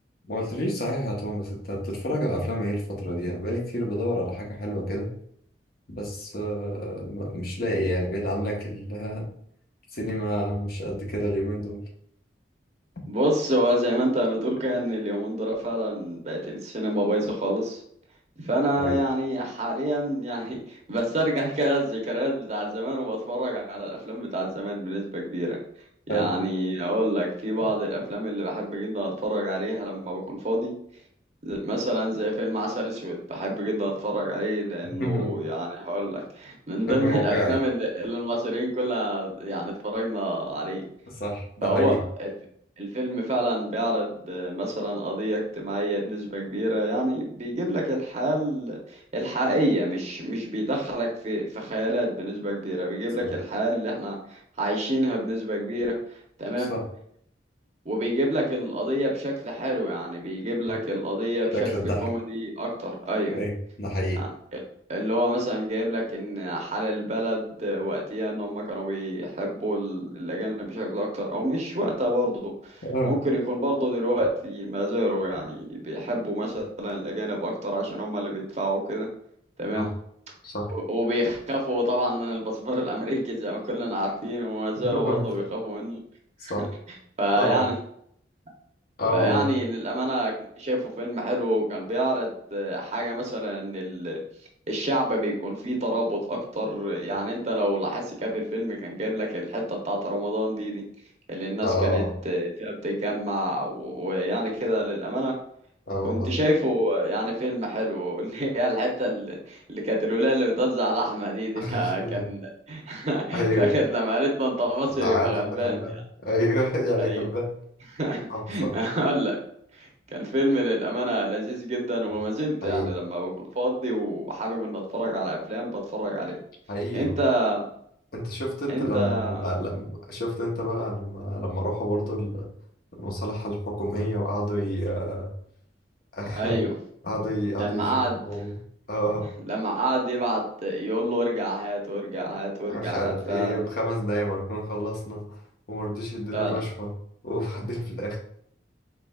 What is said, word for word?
ما قلتليش صحيح يا توماس، انت بتتفرج على افلام ايه الفترة دي؟ يعني بقالي كتير بدور على حاجة حلوة كده. بس آه، م- مش لاقي، يعني بعيد عنك ال- السينما مش قد كده اليومين دول. بص، هو زي ما انت بتقول كده ان اليومين دول فعلا بقت السينما بايظه خالص. فانا ايوه. يعني حاليا يعني بسترجع كده الذكريات بتاعت زمان وبتفرج على الافلام بتاعت زمان بنسبه كبيره. حلو. يعني اقول لك في بعض الافلام اللي بحب جدا اتفرج عليها لما بكون فاضي. زي- مثلا زي فيلم عسل اسود بحب جدا اتفرج عليه لانه يعني هقول لك من فيلم ضمن الافلام واقعي. اللي, اللي المصريين كلها يعني اتفرجنا عليه. صح، ده فهو حقيقي. الف- الفيلم فعلا بيعرض آه، مثلا قضية اجتماعية بنسبة كبيرة، يعني بيجيب لك الحال الحقيقية، مش مش بيدخلك في في خيالات بنسبة كبيرة، بيجيب لك صح. الحياة اللي احنا عايشينها بنسبة كبيرة. تمام. صح. وبيجيب لك القضية بشكل حلو، يعني بيجيب لك القضية شكل بشكل ضحك. كوميدي أكتر. أيوه. ايوه، ده حقيقي. يعني اللي هو مثلا جايب لك ان حال البلد وقتها ان هم كانوا بيحبوا الاجانب بشكل اكتر، او مش وقتها برضه. اه. ممكن يكون برضه دلوقتي ما زالوا يعني بيحبوا مثلا الاجانب اكتر عشان هم اللي بيدفعوا كده. تمام. صح. صح. وبيخافوا طبعا من الباسبور الامريكي زي ما كلنا عارفين، وما زالوا برضه بيخافوا منه. صح. فيعني اه. اه. فيعني للأمانة كنت شايفه فيلم حلو، وكان بيعرض آه، حاجة مثلا إن ال- الشعب بيكون فيه ترابط أكتر. يعني أنت لو لاحظت كده في الفيلم كان جايب لك الحتة بتاعت رمضان دي دي اللي الناس كانت اه. آه، فيها بتتجمع و- ويعني كده للأمانة اه كنت والله. شايفه يعني فيلم حلو. اللي هي الحتة اللي اللي كانت الولاية اللي بتوزع لحمة دي دي فكان ايوه. فاكر لما قالت له أنت المصري يبقى تعالى غلبان. بغلبان، ايوه يعني أيوه. غلبان. صح. صح. أقول لك كان فيلم للأمانة لذيذ جدا، وما زلت يعني حقيقي. لما بكون فاضي وحابب إن أتفرج على أفلام بتفرج عليه. حقيقي أنت والله. انت شفت انت أنت لما لما- شفت انت بقى لما لما راحوا برضه ال- المصالح الحكومية وقعدوا ي... أيوه. قعدوا ي... قعدوا لما قعد يفهموا. اه. لما قعد يبعت يقول له ارجع هات وارجع هات مش وارجع هات عارف ايه، ف بخمس دقايق ما نكون خلصنا، ومرضوش يديله فعلا. الرشوة. وبعدين في الآخر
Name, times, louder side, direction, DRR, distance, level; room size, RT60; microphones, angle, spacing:
voice 1, 0.3-5.1 5.9-9.3 9.9-11.8 18.8-19.0 26.1-26.3 35.0-35.3 36.9-37.6 41.1-42.0 53.2-53.3 56.6-56.8 61.5-62.1 63.3-63.5 63.8-64.2 72.8-73.1 79.7-79.9 80.4-80.7 84.8-85.3 86.4-86.7 87.4-87.7 89.0-89.5 101.6-102.2 105.9-106.3 111.5-112.3 113.3-113.7 115.0-117.6 118.3-118.7 122.6-122.9 126.7-127.2 128.1-132.5 132.9-135.3 136.1-136.6 137.0-139.3 142.7-145.4 145.7-146.9 147.2-148.2, equal, 60° left, -1 dB, 1.1 m, -28 dB
voice 2, 13.1-17.8 18.4-25.6 26.1-30.7 31.4-40.8 41.6-41.9 42.2-42.3 42.8-56.7 57.8-63.4 64.2-64.6 64.9-79.1 79.6-79.9 80.7-86.0 86.4-86.5 87.2-87.7 89.1-94.2 94.7-100.8 101.3-105.4 106.0-115.8 117.0-117.2 117.9-119.4 119.7-126.4 126.9-127.6 128.7-129.5 136.4-136.7 137.6-138.2 139.4-143.6 146.3-146.6, right 1 dB, 40° right, 0 dB, 0.9 m, -27 dB
4.8 x 3.4 x 2.4 m, 0.67 s
head